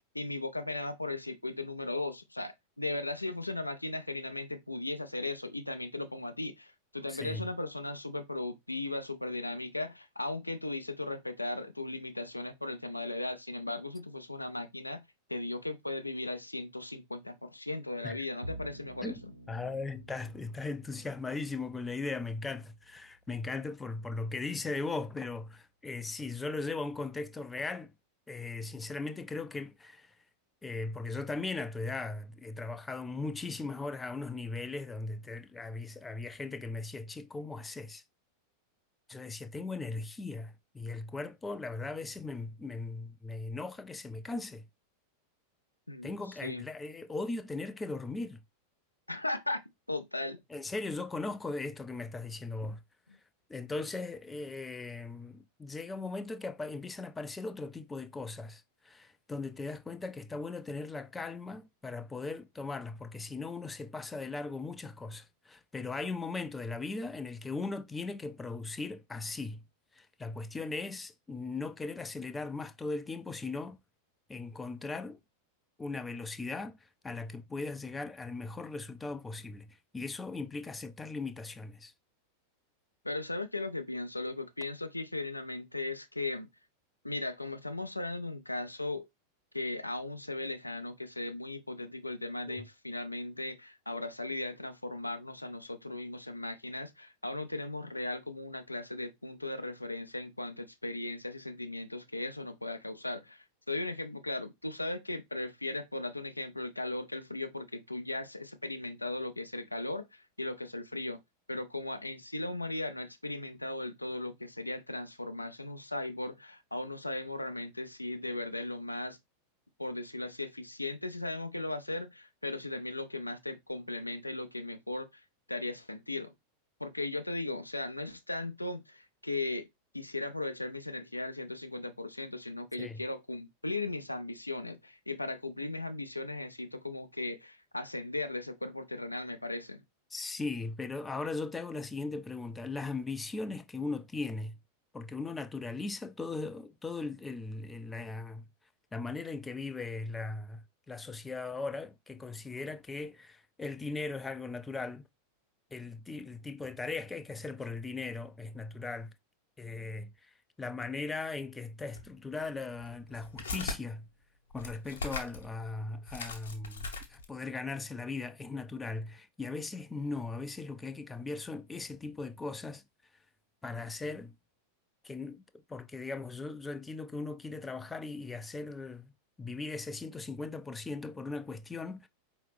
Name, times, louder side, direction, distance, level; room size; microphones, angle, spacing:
voice 1, 0.1-15.0 15.3-19.3 45.9-46.1 46.4-46.6 49.1-49.6 49.9-50.4 83.0-86.5 87.0-89.1 89.5-111.2 111.5-119.2 119.8-125.1 125.5-126.3 126.8-129.7 129.9-139.8, left 2 dB, 85° left, 0.5 m, -37 dB
voice 2, 7.1-7.5 18.0-18.2 19.0-19.2 19.5-27.9 28.3-30.1 30.6-38.0 39.1-44.7 46.0-48.4 50.5-52.8 53.5-69.6 69.9-73.8 74.3-75.2 75.8-81.9 92.5-92.6 132.8-133.0 140.1-144.6 144.9-148.4 148.9-155.1 155.7-159.1 159.6-160.1 160.6-164.1 164.5-172.8 173.6-174.3 175.0-175.4 175.7-179.1 179.4-182.1, left 3 dB, 10° left, 0.4 m, -38 dB
Bowed string instrument, 18.4-24.9, right 1 dB, 85° right, 0.7 m, -50 dB
cassette tape deck open close +tape handling, 162.0-162.1 162.7-163.8 164.5-165.5 165.8-165.9 166.1-167.4, left 4 dB, 70° left, 0.9 m, -39 dB
4.8 x 3.0 x 3.2 m
figure-of-eight pair, 90°, 0 cm